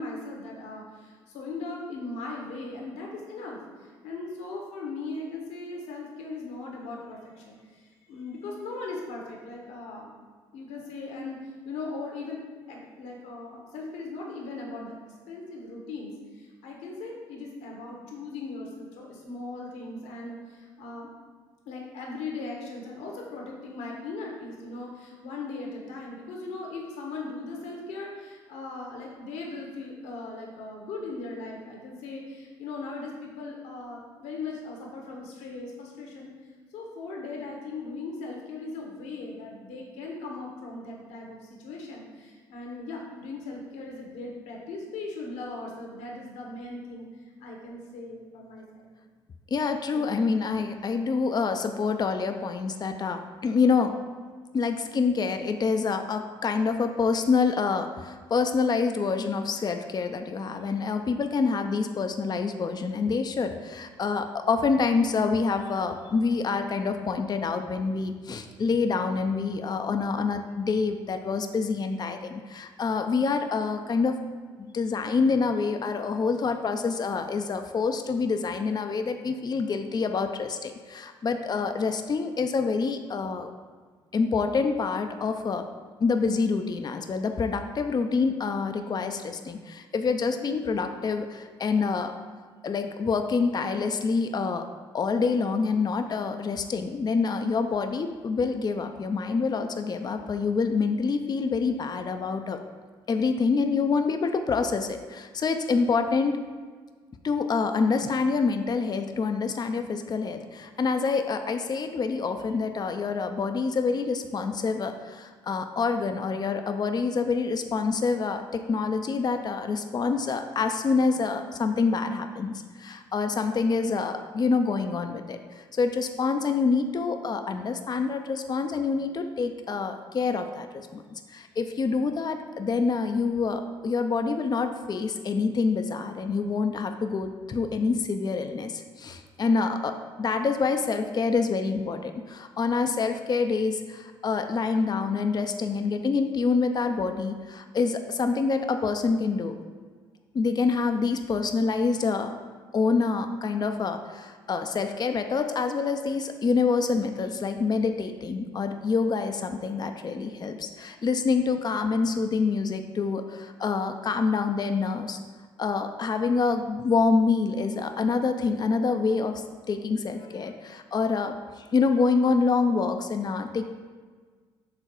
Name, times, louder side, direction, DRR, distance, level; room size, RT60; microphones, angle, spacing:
voice 1, 0.0-10.1 10.5-12.4 12.7-14.9 15.3-21.1 21.6-47.1 47.4-48.9 49.9-50.2, left 3 dB, 75° left, -1 dB, 1.3 m, -39 dB
voice 2, 49.5-54.0 54.5-74.2 74.6-83.5 84.1-85.6 86.0-92.1 92.6-94.7 94.9-102.6 103.1-106.4 107.2-149.5 150.3-152.3 152.7-165.2 165.6-173.7, left 4 dB, 35° left, 7 dB, 0.5 m, -26 dB
6.8 x 3.9 x 4.5 m, 1.5 s
hypercardioid pair, 50°, 12 cm